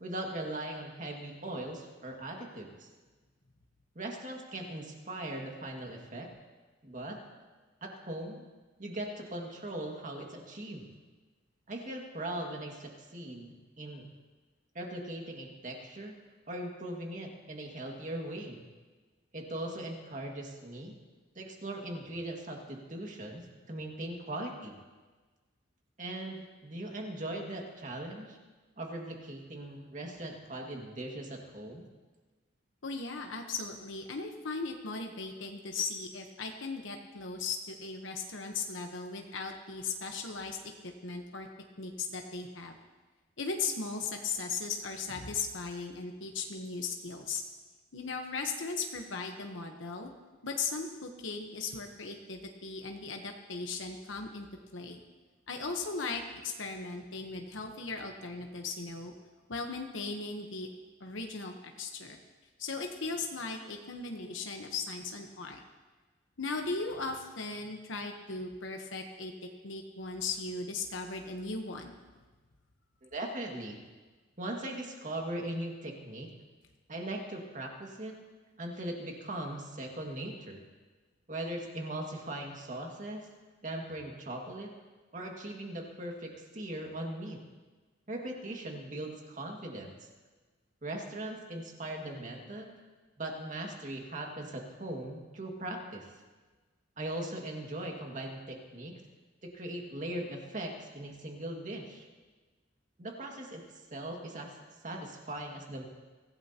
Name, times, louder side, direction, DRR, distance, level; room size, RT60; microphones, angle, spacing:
voice 1, 0.0-2.9 4.0-6.3 6.8-7.2 7.8-8.4 8.8-10.9 11.7-14.1 14.7-16.1 16.5-18.7 19.3-20.9 21.4-24.8 26.0-28.4 28.8-31.9 73.0-73.8 74.4-76.3 76.9-78.2 78.6-80.6 81.3-83.3 83.6-84.7 85.1-87.4 88.1-89.9 90.8-92.7 93.2-96.1 97.0-99.0 99.4-102.1 103.0-103.6 103.9-104.5 104.8-105.8, right 1 dB, 40° right, 1 dB, 2.1 m, -39 dB
voice 2, 32.8-40.6 40.8-41.5 41.8-42.8 43.4-47.4 47.9-50.1 50.4-54.5 54.7-55.0 55.5-59.1 59.5-60.7 61.0-62.2 62.6-65.6 66.4-69.3 69.6-71.9, left 4 dB, 75° left, 3 dB, 1.1 m, -37 dB
23.5 x 15.5 x 2.9 m, 1.3 s
head